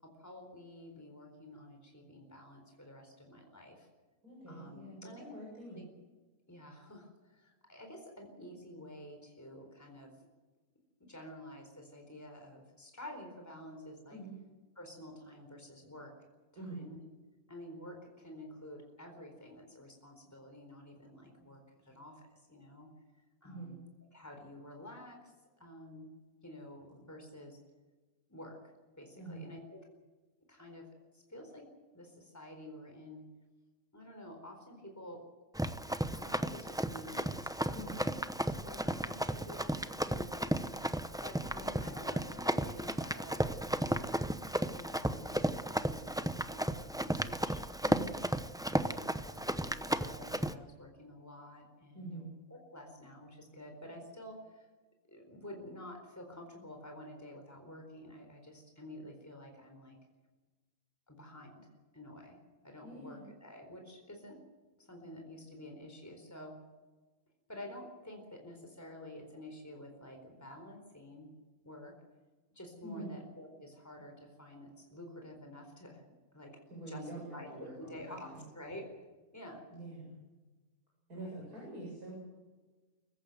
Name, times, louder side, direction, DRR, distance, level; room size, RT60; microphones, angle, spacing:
voice 1, 0.0-3.9 4.5-5.2 5.7-5.9 6.5-10.1 11.0-14.2 14.8-16.1 16.6-17.0 17.5-22.9 23.4-23.8 24.1-25.3 25.6-26.1 26.4-27.6 28.3-28.6 29.0-29.8 30.5-30.9 31.1-31.6 31.9-33.2 33.9-35.2 36.1-38.0 38.4-40.4 41.2-44.2 44.5-47.9 48.8-52.2 52.5-54.7 55.1-60.0 61.1-61.7 61.9-62.4 62.6-64.4 64.8-66.5 67.5-71.3 71.6-71.9 72.5-76.0 76.3-76.5 76.9-78.9 79.3-79.7 81.1-81.3, left 1 dB, 10° left, 3 dB, 4.2 m, -50 dB
voice 2, 4.2-5.8 14.1-14.3 16.5-16.9 23.4-23.7 29.2-29.5 37.7-38.0 47.8-48.1 51.9-52.3 62.8-63.3 72.8-73.1 76.7-78.4 79.7-80.2 81.1-82.2, right 2 dB, 85° right, -4 dB, 8.3 m, -45 dB
Run, 35.5-50.5, right 1 dB, 5° right, 0.4 m, -34 dB
26.0 x 15.0 x 7.9 m, 1.2 s
omnidirectional pair, 1.5 m